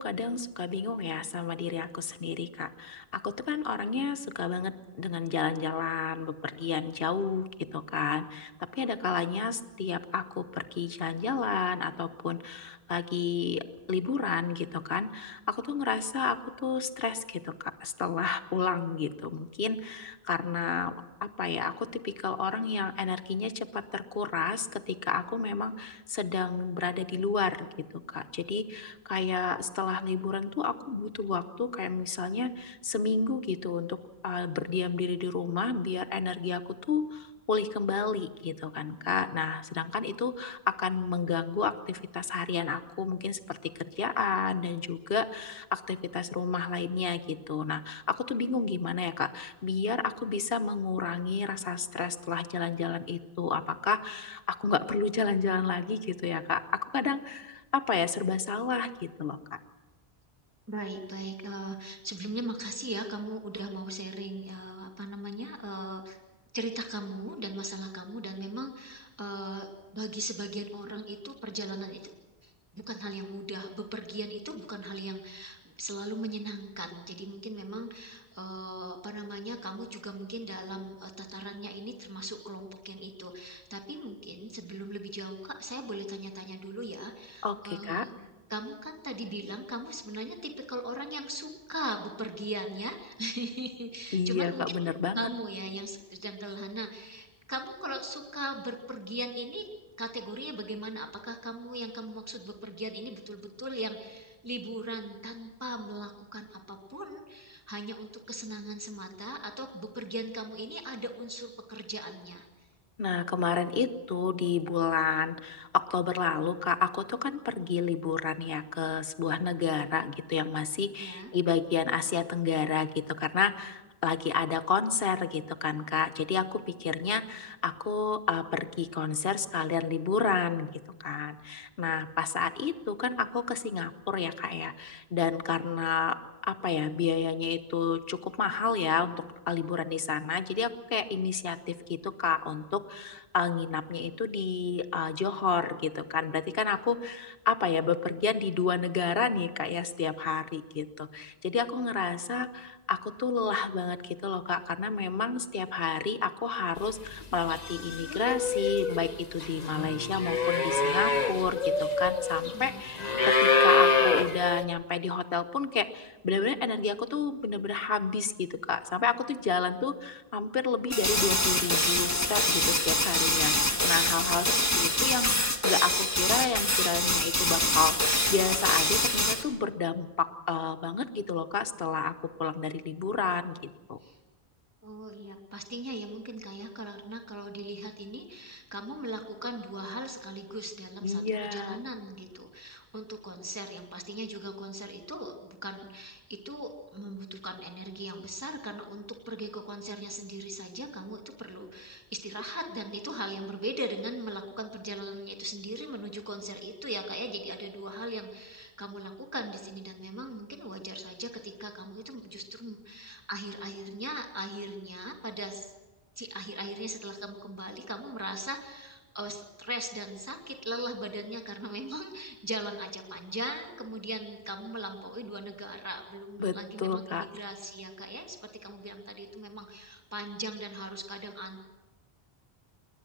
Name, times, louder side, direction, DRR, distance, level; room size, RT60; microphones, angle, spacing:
voice 1, 0.0-13.6 13.9-27.7 28.1-34.0 34.2-56.6 56.9-59.6 87.4-88.1 94.1-95.3 113.0-130.7 131.0-136.2 136.4-139.1 139.5-182.1 182.4-183.6 183.9-184.0 191.0-191.8 226.4-227.3, left 6 dB, 65° left, 12 dB, 1.2 m, -30 dB
voice 2, 60.7-66.2 66.5-72.1 72.4-88.1 88.5-94.8 95.1-99.6 100.0-112.7 121.0-121.3 135.5-135.7 162.5-162.9 184.0-184.2 184.8-215.7 216.2-231.6, right 1 dB, 15° right, 3 dB, 2.3 m, -39 dB
sound 1, 157.1-157.2 157.5-164.6, left 4 dB, 40° left, 1.1 m, -26 dB
sound 2, 170.9-179.4, left 1 dB, 15° left, 1.3 m, -26 dB
21.0 x 20.0 x 6.4 m, 1.2 s
omnidirectional pair, 1.1 m